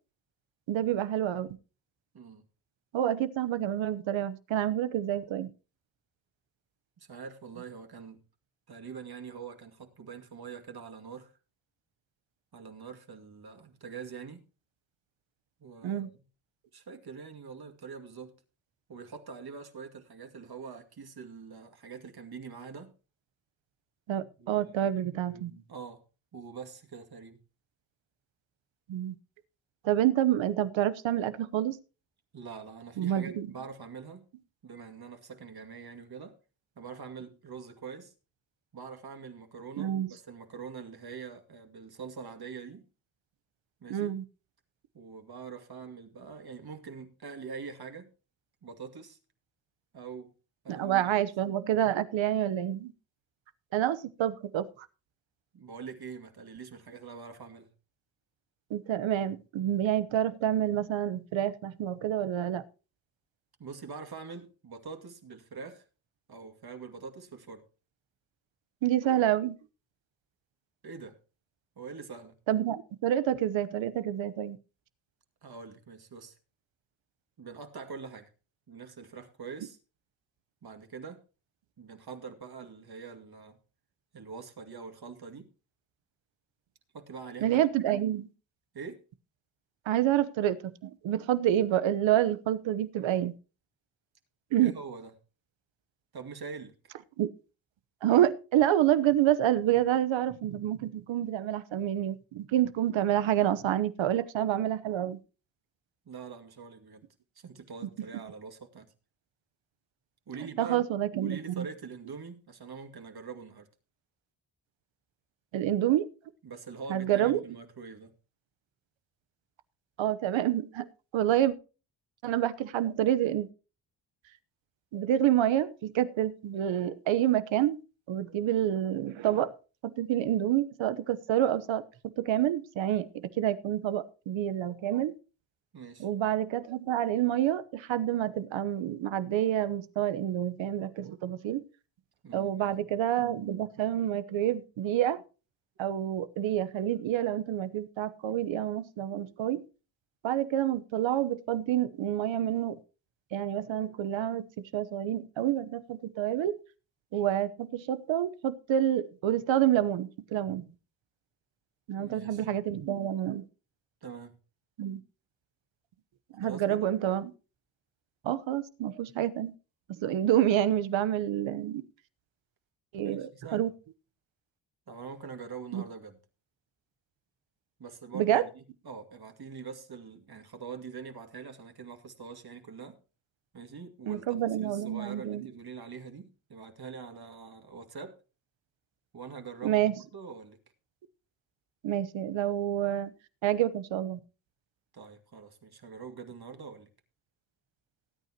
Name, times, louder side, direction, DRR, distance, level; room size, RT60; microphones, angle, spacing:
voice 1, 0.7-1.5 2.9-5.5 15.8-16.1 24.1-25.5 28.9-29.2 29.8-31.8 33.0-33.5 39.8-40.1 43.9-44.2 50.7-52.9 53.7-54.9 58.7-62.6 68.8-69.6 72.5-74.6 87.4-88.3 89.9-93.3 94.5-94.7 97.2-97.3 98.0-105.2 110.6-111.7 115.5-116.1 116.9-117.4 120.0-120.9 121.1-121.5 122.2-123.5 124.9-127.8 128.1-129.5 130.0-131.8 132.2-135.1 136.0-141.6 142.3-145.2 145.8-149.6 150.2-152.8 153.3-154.4 154.7-156.6 157.1-160.6 161.9-163.4 164.8-165.0 166.3-167.3 168.2-169.5 169.9-171.8 172.9-173.7 175.7-175.8 178.1-178.4 184.1-185.5 189.6-189.9 191.8-193.1 193.4-194.2, right 12 dB, 90° right, 14 dB, 1.0 m, -28 dB
voice 2, 2.1-2.5 7.0-8.2 8.7-11.3 12.5-14.4 15.6-16.1 16.7-18.3 18.9-22.9 24.2-24.9 25.7-26.0 26.3-27.4 32.3-34.3 34.6-36.4 36.8-38.1 38.7-42.8 43.8-44.1 44.9-48.1 48.6-49.2 49.9-50.3 50.6-51.1 55.5-57.7 63.6-65.9 66.3-67.7 70.8-71.2 71.8-72.3 75.4-76.4 77.4-78.3 78.7-79.8 80.6-81.2 81.8-83.6 84.1-85.5 86.9-87.9 88.7-89.0 94.6-95.1 96.1-96.7 106.1-107.0 107.4-108.9 110.3-110.8 111.2-113.7 116.4-118.1 135.7-136.1 142.2-143.0 162.0-162.6 164.0-164.4 166.4-166.9 173.0-173.7 174.9-176.2 177.8-183.0 183.5-188.2 189.1-190.6 194.9-196.9, right 5 dB, 55° right, 5 dB, 2.4 m, -44 dB
18.5 x 9.3 x 2.9 m, 0.33 s
cardioid pair, 65°, 45 cm